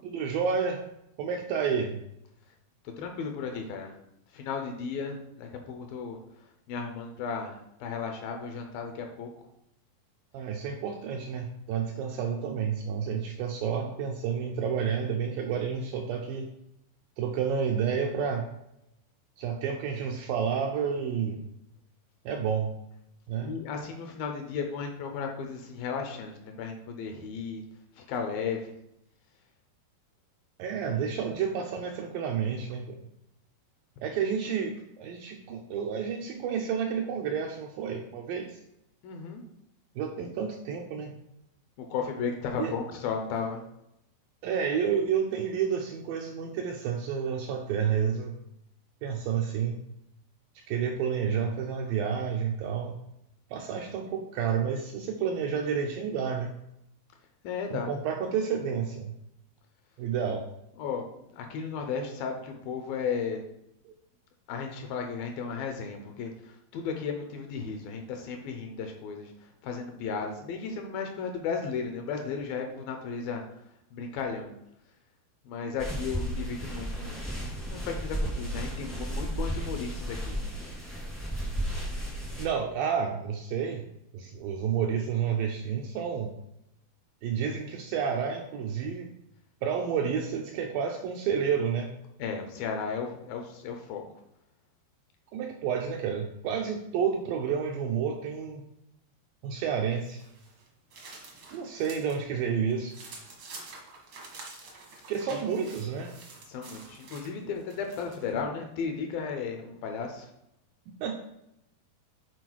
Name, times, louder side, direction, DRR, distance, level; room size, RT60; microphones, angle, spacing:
voice 1, 0.0-0.8 1.2-2.0 10.3-16.5 17.2-18.5 19.4-21.5 22.3-22.7 23.3-23.6 30.6-33.0 34.0-38.6 40.0-41.1 42.5-42.8 44.4-48.4 49.0-49.8 50.6-53.0 53.5-56.6 57.7-59.1 60.0-60.5 63.9-64.0 82.4-83.8 84.1-86.3 87.2-89.1 89.6-91.9 95.3-98.6 99.4-100.2 101.5-103.0 105.1-106.2 111.0-111.1, right 7 dB, 80° right, 2 dB, 2.1 m, -30 dB
voice 2, 3.0-3.9 4.3-6.2 6.7-9.3 23.4-27.6 28.0-28.7 39.0-39.4 41.8-43.6 57.4-57.9 60.8-61.0 61.3-63.4 64.5-73.4 73.9-74.5 75.5-80.4 92.2-94.0 105.3-105.4 106.5-110.3, left 5 dB, 75° left, 3 dB, 2.4 m, -35 dB
sound 1, 75.8-82.4, equal, ahead, 0.6 m, -34 dB
sound 2, 100.0-102.2 102.6-108.3, right 3 dB, 65° right, 1.2 m, -48 dB
8.1 x 4.5 x 4.6 m, 0.81 s
omnidirectional pair, 4.7 m